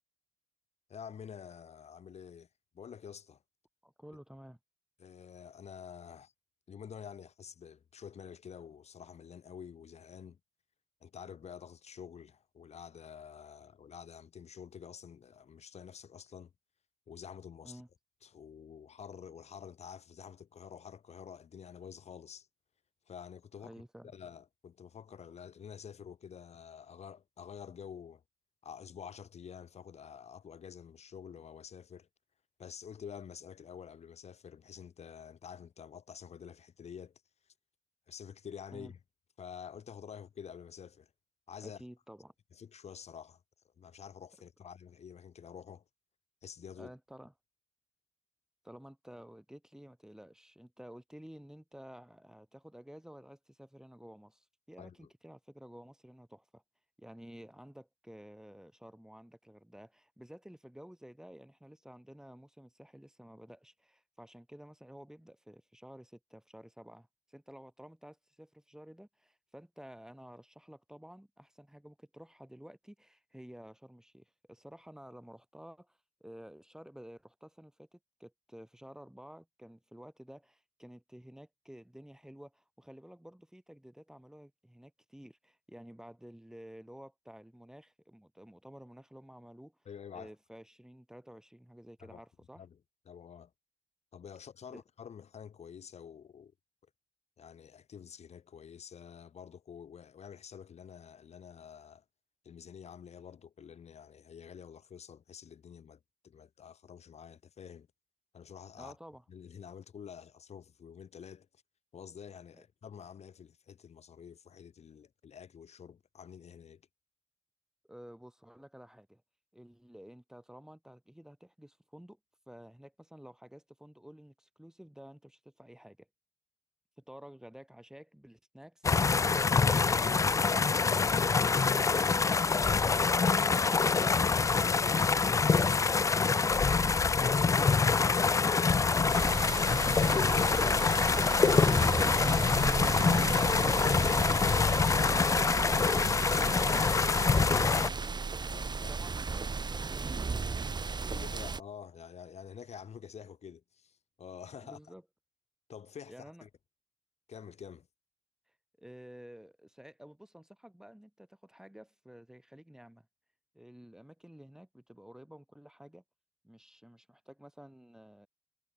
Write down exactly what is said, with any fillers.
يا عمنا، عامل ايه؟ بقول لك يا اسطى. كله تمام. آه انا اليومين دول يعني حاسس ب- بشويه ملل كده، وصراحه ملان قوي وزهقان. انت عارف بقى ضغط الشغل والقعده والقعده عم تيجي الشغل تيجي اصلا مش طايق نفسك اصلا، وزحمه مم. المواصلات وحر والحر. انت عارف زحمه القاهره وحر القاهره، الدنيا يعني بايظه خالص. فيعني كنت بفكر حقيقي فعلا. كده كنت بفكر ان انا اسافر وكده، اغير اغير جو. ع- اسبوع عشرة ايام، فاخد اطلع اجازه من الشغل واسافر. بس قلت بقى اما اسالك الاول قبل ما اسافر، بحيث انت انت عارف انت مقطع سمكه وديلها في الحته ديت، بسافر كتير مم. يعني. فقلت اخد رايك كده قبل ما اسافر. عايز أكيد طبعا. افك شويه الصراحه. ما مش عارف اروح فين، اقترح علي اي مكان كده اروحه بحيث دي آه، يظبط. انت طالما انت جيت لي ما تقلقش، انت قلت لي ان انت هتاخد اجازه وعايز تسافر هنا جوه مصر. في اماكن ايوه. كتير على فكره جوه مصر هنا تحفه. يعني عندك آه، شرم، وعندك الغردقه، بالذات اللي في الجو زي ده. يعني احنا لسه عندنا موسم الساحل لسه ما بدأش، فعشان كده مثلا هو بيبدأ في في شهر ستة، في شهر سبعة. بس انت لو طالما انت عايز تسافر في الشهر ده، فانت انا ارشح لك طبعا احسن حاجه ممكن تروحها دلوقتي هي شرم الشيخ. الصراحه انا لما رحتها آه، الشهر رحتها السنة اللي فاتت، كانت في شهر أربعة. كان في الوقت ده كانت هناك الدنيا حلوة. وخلي بالك برضو في تجديدات عملوها هناك كتير. يعني بعد ال- اللي هو بتاع المناخ، مؤت- مؤتمر المناخ اللي هم عملوه ايوه ايوه آه، عارف. في عشرين تلاتة وعشرين، حاجة زي كده، عارف عارفه عارف. صح؟ طب هو- طب يا ش- شرم شرم حالا كويسه، ويعني اكتيفيتيز هناك كويسه برضك، و- ويعمل حسابك اللي انا اللي انا الميزانيه عامله ايه برضك، لان يعني هي غاليه ولا رخيصه، بحيث ان الدنيا ما ت- ما تخرمش معايا، انت فاهم. انا مش راح اه أع- طبعا. اللي انا عملت كله اصرفه في يومين ثلاثه. قصدي يعني شرم عامله ايه في في حته المصاريف وحته ال- الاكل والشرب، عاملين ايه هناك؟ أه بص هقول لك على حاجة. ال... انت طالما انت اكيد هتحجز في فندق، فهناك مثلا لو حجزت فندق اول ان اكسكلوسيف ده انت مش هتدفع اي حاجة. فطارك غداك عشاك بالسناكس بكل حاجة انت هتدفع فيها مية وخمسين جنيه بس. وطبعا اه يعني يعني يعني هناك هيعملوا كساح وكده. اه. بالظبط. طب في في يعني انا حاجه. كمل كمل. آه، ساعت- أو بص انصحك بقى ان انت تاخد حاجه في زي خليج نعمه. الاماكن اللي هناك بتبقى قريبه من كل حاجه. مش مش محتاج مثلا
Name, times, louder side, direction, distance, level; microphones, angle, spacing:
voice 1, 0.9-2.5 2.7-3.4 5.0-6.3 6.7-10.4 11.0-16.5 17.1-17.8 18.2-22.5 23.1-23.7 24.0-28.2 28.6-32.1 32.6-37.2 38.1-39.0 39.4-41.1 41.5-41.8 42.5-43.4 43.8-45.8 46.4-46.9 54.8-55.1 89.9-90.3 92.0-92.2 92.6-92.8 93.1-93.5 94.1-96.5 97.4-102.0 102.4-107.9 108.3-109.0 109.3-111.5 111.9-116.8 138.5-138.6 140.0-140.3 148.5-148.9 151.1-154.8 155.7-156.5 157.3-157.9, left 7 dB, 65° left, 5.5 m, -48 dB
voice 2, 3.8-4.6 17.6-17.9 23.6-24.1 38.7-38.9 41.6-42.3 46.8-47.3 48.6-56.6 57.0-89.8 90.1-92.6 94.6-94.8 108.8-109.2 112.5-112.6 117.9-119.2 119.5-122.2 122.5-126.1 127.0-132.2 132.5-139.2 140.2-140.7 141.0-143.9 144.4-148.1 148.9-151.3 154.6-155.0 156.1-156.4 158.5-163.1 163.5-166.0 166.4-168.3, equal, 5° right, 4.2 m, -52 dB
sound 1, 128.8-147.9, left 5 dB, 25° left, 0.3 m, -26 dB
sound 2, 139.1-151.6, right 4 dB, 35° right, 1.6 m, -35 dB
supercardioid pair, 45°, 12 cm